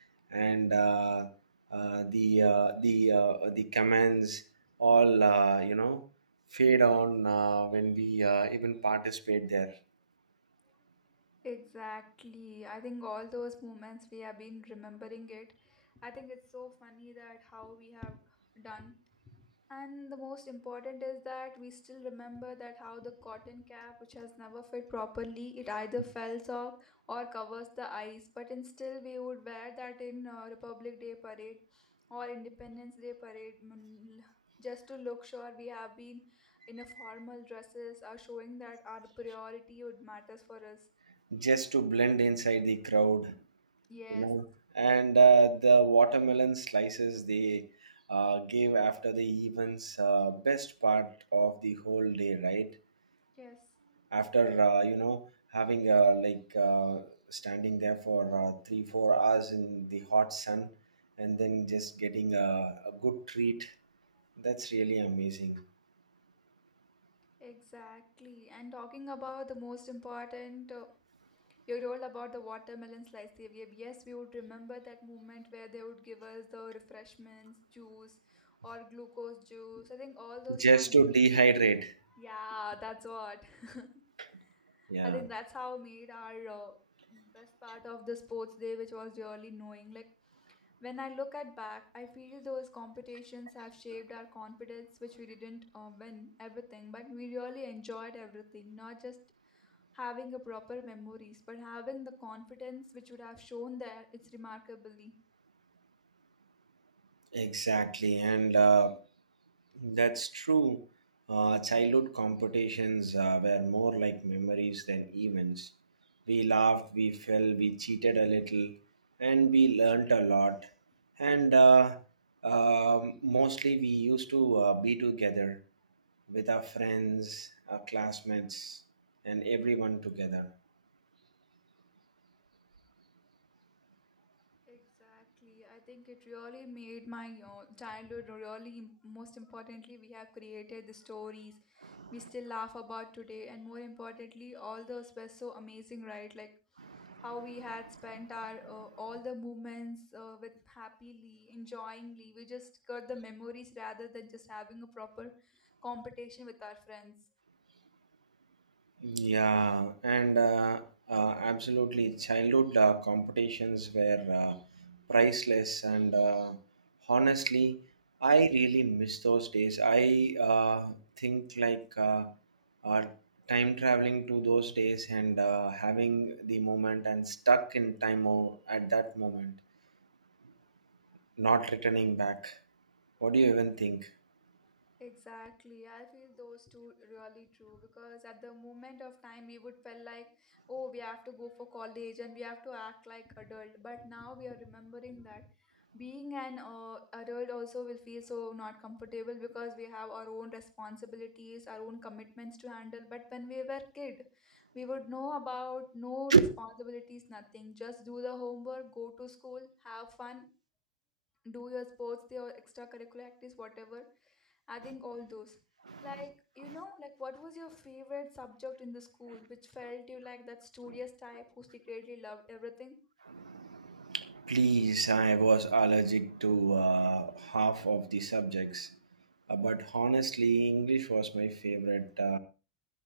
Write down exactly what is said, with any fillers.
and uh, uh, the uh, the uh, the commands all uh, you know fade on uh, when we uh, even participate there. Exactly. I think all those moments we have been remembering it. I think it's so funny that how we have done. And the most important is that we still remember that how the cotton cap, which has never fit properly, it either falls off or covers the eyes. But in still, we would wear that in uh, Republic Day parade or Independence Day parade, mm, just to look sure we have been in a formal dresses, are showing that our priority would matters for us. Just to blend inside the crowd, you Yes. know. And uh, the watermelon slices they uh, gave after the events, uh, best part of the whole day, right? Yes. After uh, you know having uh, like uh, standing there for uh, three four hours in the hot sun, and then just getting a, a good treat, that's really amazing. Exactly. And talking about the most important, uh, you told about the watermelon slice they gave. Yes, we would remember that moment where they would give us the refreshments, juice, or glucose juice. I think all those Just to times. dehydrate. Yeah, that's what. I Yeah. think that's how made our uh, best part of the sports day, which was really knowing. Like when I look at back, I feel those competitions have shaped our confidence, which we didn't uh, win everything, but we really enjoyed everything. Not just having a proper memories, but having the confidence which would have shown there. It's remarkably. Exactly, and uh, that's true. Uh, childhood competitions uh, were more like memories than events. We laughed, we fell, we cheated a little, and we learnt a lot. And uh, um mostly we used to uh, be together with our friends, our classmates, and everyone together. Exactly. I think it really made my uh, childhood really, im- most importantly, we have created the stories we still laugh about today. And more importantly, all those were so amazing, right? Like how we had spent our uh, all the moments uh, with happily, enjoyingly. We just got the memories rather than just having a proper competition with our friends. Yeah, and uh, uh, absolutely, childhood uh, competitions were uh, priceless, and uh, honestly, I really miss those days. I uh, think like uh, uh, time traveling to those days and uh, having the moment and stuck in time o- at that moment, not returning back. What do you even think? Exactly. I feel those two really true because at the moment of time we would feel like, oh, we have to go for college and we have to act like adult. But now we are remembering that being an uh, adult also will feel so not comfortable because we have our own responsibilities, our own commitments to handle. But when we were kid, we would know about no responsibilities, nothing. Just do the homework, go to school, have fun, do your sports, your extracurricular activities, whatever. I think all those. Like, you know, like what was your favorite subject in the school which felt you like that studious type who secretly loved everything? Please, I was allergic to uh, half of the subjects, uh, but honestly, English was my favorite. Uh,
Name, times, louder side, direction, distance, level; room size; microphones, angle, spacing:
voice 1, 0.3-1.3 1.7-4.4 4.8-6.0 6.5-9.7 37.0-37.1 41.3-43.4 44.1-44.4 44.7-47.7 48.1-52.7 54.1-55.2 55.5-60.7 61.2-63.7 64.4-65.6 80.5-81.9 84.9-85.2 107.3-109.0 109.8-110.8 111.3-115.7 116.3-118.7 119.2-120.6 121.2-122.0 122.4-125.6 126.3-128.8 129.2-130.5 141.8-142.1 146.9-147.1 159.0-164.6 164.9-166.6 167.1-167.8 168.2-172.3 172.8-173.1 173.5-179.5 181.4-182.6 183.2-184.1 206.3-206.5 215.9-216.1 220.9-221.0 223.3-228.9 229.5-232.4, right 4 dB, 85° right, 0.7 m, -27 dB
voice 2, 11.4-18.2 18.6-19.0 19.4-19.5 19.7-34.3 34.6-40.8 43.9-44.3 53.4-53.6 67.4-70.9 71.7-81.1 82.2-83.9 84.8-86.7 87.1-90.0 90.8-99.2 99.5-105.1 134.7-146.5 147.2-157.1 185.0-210.5 211.4-215.6 216.0-223.0, left 4 dB, 15° left, 2.9 m, -44 dB
22.5 x 10.5 x 2.5 m
figure-of-eight pair, 80°, 4 cm